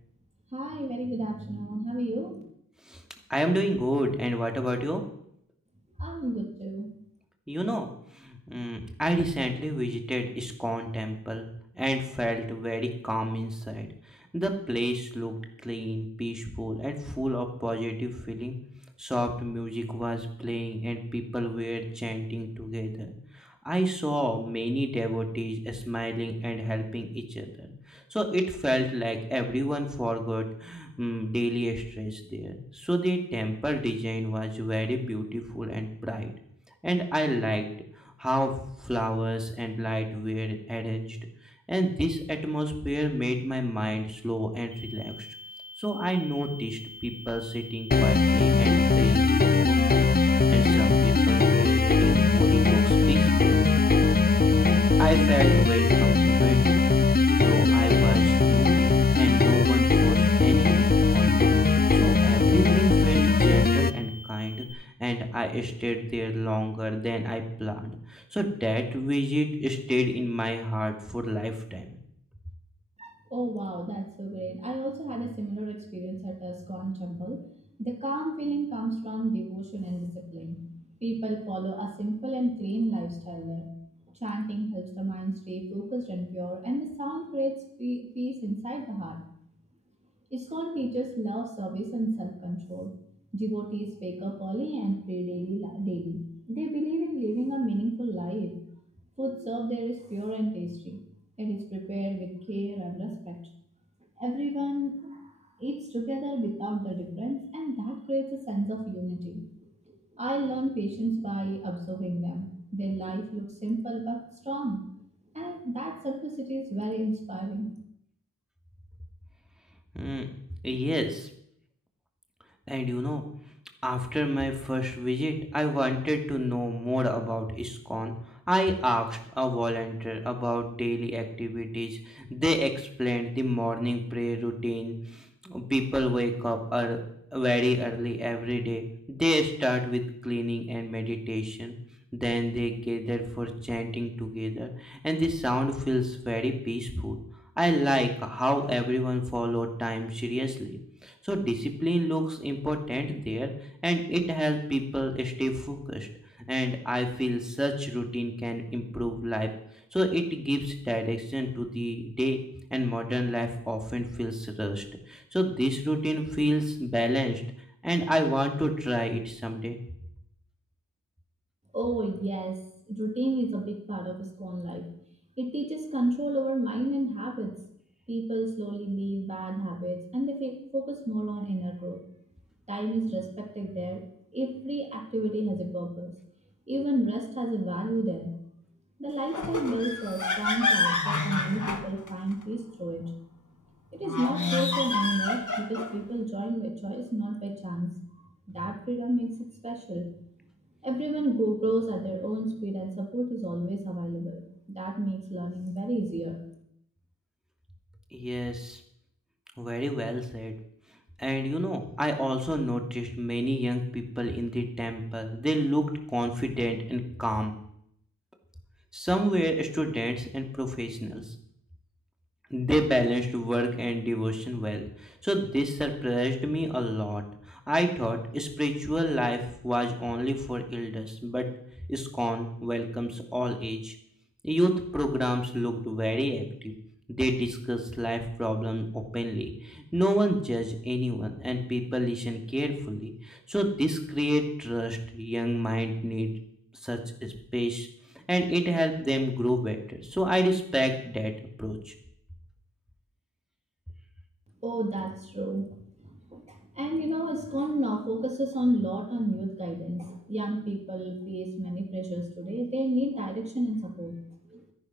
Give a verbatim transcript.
Hi, very good afternoon. How are you? I am doing good. And what about you? I'm good too. You know, mm, I recently visited Iskon temple and felt very calm inside. The place looked clean, peaceful, and full of positive feeling. Soft music was playing and people were chanting together. I saw many devotees smiling and helping each other. So it felt like everyone forgot mm, daily stress there. So the temple design was very beautiful and bright, and I liked how flowers and light were arranged, and this atmosphere made my mind slow and relaxed. So I noticed people sitting quietly and praying together, and some people were reading holy books peacefully. I felt welcome even though I was new and no one forced anything on me. So everything felt gentle and kind, and I stayed there longer than I planned. So that visit stayed in my heart for lifetime. Oh wow, that's so great. I also had a similar experience at a Scon temple. The calm feeling comes from devotion and discipline. People follow a simple and clean lifestyle there. Chanting helps the mind stay focused and pure, and the sound creates pe- peace inside the heart. ISKCON teaches love, service, and self control. Devotees wake up early and pray daily. daily. They believe in living a meaningful life. Food served there is pure and tasty. It is prepared with care and respect. Everyone eats together without the difference, and that creates a sense of unity. I learned patience by observing them. Their life looks simple but strong, and that simplicity is very inspiring. Mm, yes, and you know, after my first visit, I wanted to know more about ISKCON. I asked a volunteer about daily activities. They explained the morning prayer routine. People wake up ear- very early every day. They start with cleaning and meditation. Then they gather for chanting together, and the sound feels very peaceful. I like how everyone follow time seriously. So discipline looks important there, and it helps people stay focused. And I feel such routine can improve life. So it gives direction to the day, and modern life often feels rushed. So this routine feels balanced, and I want to try it someday. Oh, yes, routine is a big part of ISKCON life. It teaches control over mind and habits. People slowly leave bad habits and they fa- focus more on inner growth. Time is respected there. Every activity has a purpose. Even rest has a value there. The lifestyle builds a strong character and many people find peace through it. It is not forced on anymore because people join by choice, not by chance. That freedom makes it special. Everyone go grows at their own speed and support is always available. That makes learning very easier. Yes, very well said. And you know, I also noticed many young people in the temple. They looked confident and calm. Some were students and professionals. They balanced work and devotion well. So this surprised me a lot. I thought spiritual life was only for elders, but ISKCON welcomes all age. Youth programs looked very active. They discussed life problems openly. No one judged anyone and people listen carefully. So this create trust. Young mind need such space, and it helped them grow better. So I respect that approach. Oh, that's true. And you know, ISKCON now focuses on lot on youth guidance. Young people face many pressures today. They need direction and support.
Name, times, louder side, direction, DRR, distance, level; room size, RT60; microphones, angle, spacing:
voice 1, 0.5-2.4 6.0-6.9 73.0-77.4 77.8-80.7 81.0-83.7 84.2-89.2 90.3-92.9 93.3-98.6 99.2-101.0 101.4-103.4 104.2-105.3 105.6-109.4 109.9-114.8 115.3-117.7 171.7-172.6 172.9-174.9 175.4-177.5 178.1-182.0 182.7-184.0 184.3-186.1 186.7-188.4 189.0-193.1 193.9-197.9 198.5-200.1 200.8-206.4 254.6-255.6 256.0-264.2 264.5-264.6, right 1 dB, 20° right, 1 dB, 2.7 m, -31 dB
voice 2, 3.3-5.0 7.5-7.9 8.1-11.5 11.7-13.9 14.3-18.6 19.0-36.3 36.8-37.7 38.0-38.5 38.8-41.2 41.7-45.3 45.8-50.1 50.5-53.7 54.7-56.6 57.1-72.0 119.9-120.3 120.6-121.3 122.7-123.2 123.8-128.1 128.5-137.0 137.3-141.8 142.1-147.2 147.6-153.5 153.8-156.1 156.5-159.5 159.9-162.4 162.7-167.4 167.8-169.8 208.1-208.8 209.6-210.5 211.2-215.8 216.1-217.5 218.9-221.3 222.5-231.5 231.9-233.9 234.4-236.7 237.1-246.3 246.8-247.9 248.3-251.9, equal, ahead, 3 dB, 2.5 m, -29 dB
sound 1, 44.7-64.7, left 2 dB, 80° left, 3.8 m, -44 dB
sound 2, 47.9-63.9, left 4 dB, 25° left, 0.5 m, -20 dB
sound 3, 189.3-192.4 194.0-196.0, left 3 dB, 60° left, 1.2 m, -28 dB
13.0 x 11.0 x 6.2 m, 0.70 s
wide cardioid pair, 50°, 35 cm